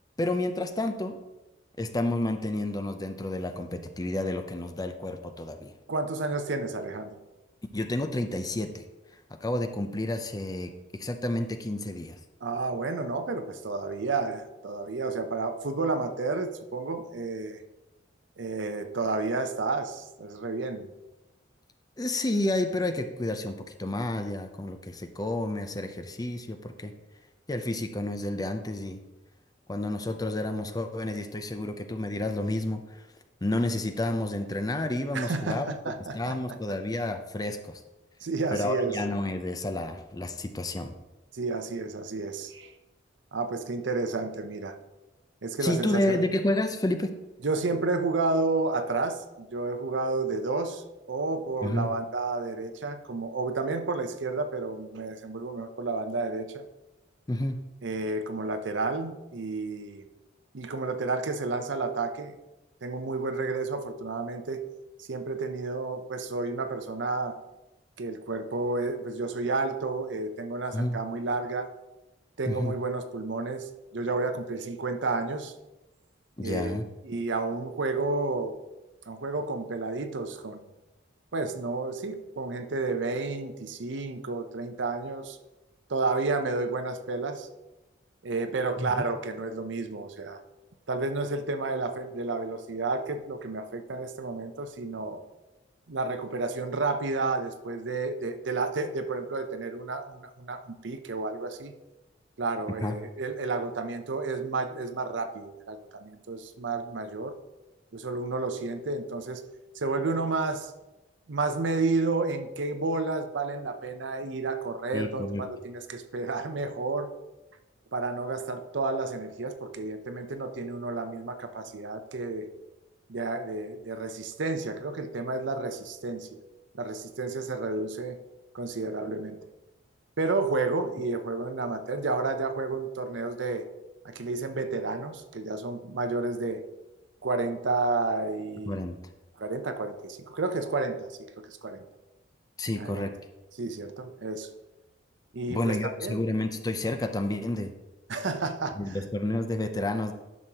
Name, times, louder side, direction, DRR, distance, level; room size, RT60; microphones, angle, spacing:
voice 1, 0.2-1.2 1.8-5.7 7.7-8.8 9.3-12.2 22.0-26.9 27.5-29.0 29.7-33.1 33.4-35.8 36.0-37.8 38.5-40.9 45.6-47.1 51.6-51.9 57.3-57.6 70.7-71.0 72.5-72.8 76.4-76.8 88.8-89.0 102.8-102.9 114.9-115.5 138.7-139.0 142.6-143.1 145.5-147.7 148.8-150.1, left 1 dB, 20° left, 7 dB, 0.5 m, -30 dB
voice 2, 5.9-7.2 12.4-17.6 18.4-20.9 35.1-36.6 38.2-39.0 41.3-42.7 43.3-44.8 45.4-46.3 47.4-56.6 57.8-60.0 60.5-62.4 62.8-64.6 65.0-67.4 68.0-71.7 72.4-75.5 76.4-76.8 77.0-78.6 79.1-80.6 81.3-85.4 85.9-87.5 88.2-90.4 90.9-95.2 95.9-101.7 102.4-107.4 107.9-109.4 109.7-110.7 111.3-117.1 117.9-122.5 123.1-126.4 126.7-128.2 128.5-129.4 130.2-133.7 134.0-136.6 137.2-138.8 139.4-141.1 141.4-141.8 142.7-143.1 143.6-144.5 145.3-146.2 148.1-148.8, right 3 dB, 75° right, 9 dB, 0.7 m, -31 dB
11.0 x 6.3 x 2.9 m, 1.0 s
head